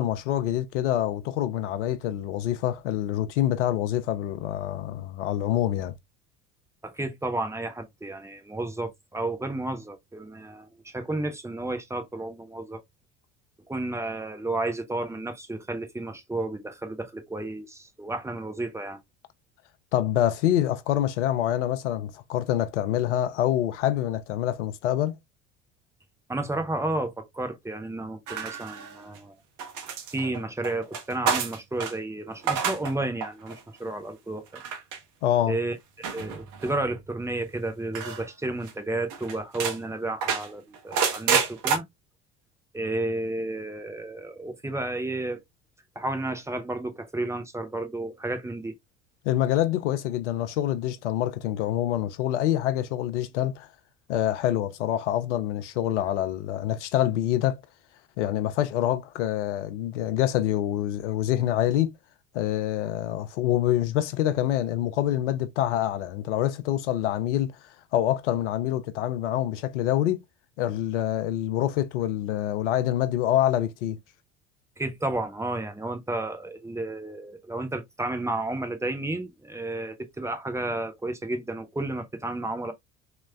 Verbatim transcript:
مشروع جديد كده وتخرج من عباية الوظيفة الروتين بتاع الوظيفة بال- آه، على العموم يعني. أكيد طبعا، أي حد يعني موظف أو غير موظف م- مش هيكون نفسه إن هو يشتغل طول عمره موظف. يكون آه، اللي هو عايز يطور من نفسه، يخلي فيه مشروع بيدخله دخل كويس وأحلى من الوظيفة يعني. طب في أفكار مشاريع معينة مثلا فكرت إنك تعملها أو حابب إنك تعملها في المستقبل؟ أنا صراحة أه فكرت يعني إن أنا ممكن مثلا آه، في مشاريع. كنت أنا عامل مشروع زي مش مشروع أونلاين يعني، هو مش مشروع على أرض الواقع. اه. إيه، إيه، تجارة إلكترونية كده، ب- ب- بشتري منتجات وبحاول إن أنا أبيعها على ال- على النت وكده. إيه، وفي بقى إيه، بحاول إن أنا أشتغل برضو كفريلانسر، برضو حاجات من دي. المجالات دي كويسة جدا، لو شغل الديجيتال ماركتينج عموما وشغل أي حاجة شغل ديجيتال آه، حلوة بصراحة، أفضل من الشغل على ال... إنك تشتغل بإيدك. يعني ما فيهاش إرهاق آه، ج- جسدي وز- وذهني عالي. آه، ف- ومش بس كده، كمان المقابل المادي بتاعها أعلى. يعني أنت لو عرفت توصل لعميل أو أكتر من عميل وتتعامل معاهم بشكل دوري، ال- البروفيت وال- والعائد المادي بيبقى أعلى بكتير. أكيد طبعا. أه يعني هو أنت ال- لو أنت بتتعامل مع عملاء دايمين، آه، دي بتبقى حاجة كويسة جدا. وكل ما بتتعامل مع عملاء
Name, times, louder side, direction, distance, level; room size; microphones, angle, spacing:
voice 1, 0.0-5.9 19.9-25.2 35.2-35.6 49.2-53.7 54.1-57.6 58.2-61.9 62.3-67.5 67.9-70.2 70.6-74.0, left 12 dB, 80° left, 0.5 m, -26 dB
voice 2, 6.8-12.8 13.7-19.0 26.3-29.4 30.1-34.6 35.5-41.8 42.7-45.4 46.0-48.7 74.8-82.7, right 2 dB, 10° right, 0.7 m, -32 dB
sound 1, 28.3-29.2 29.6-31.9 32.3-32.9 33.2-33.6 34.5-35.0 36.0-36.7 37.9-38.3 38.7-38.8 39.1-39.8 40.2-41.8, right 6 dB, 55° right, 0.9 m, -29 dB
3.0 x 3.0 x 2.2 m
hypercardioid pair, 70°, 36 cm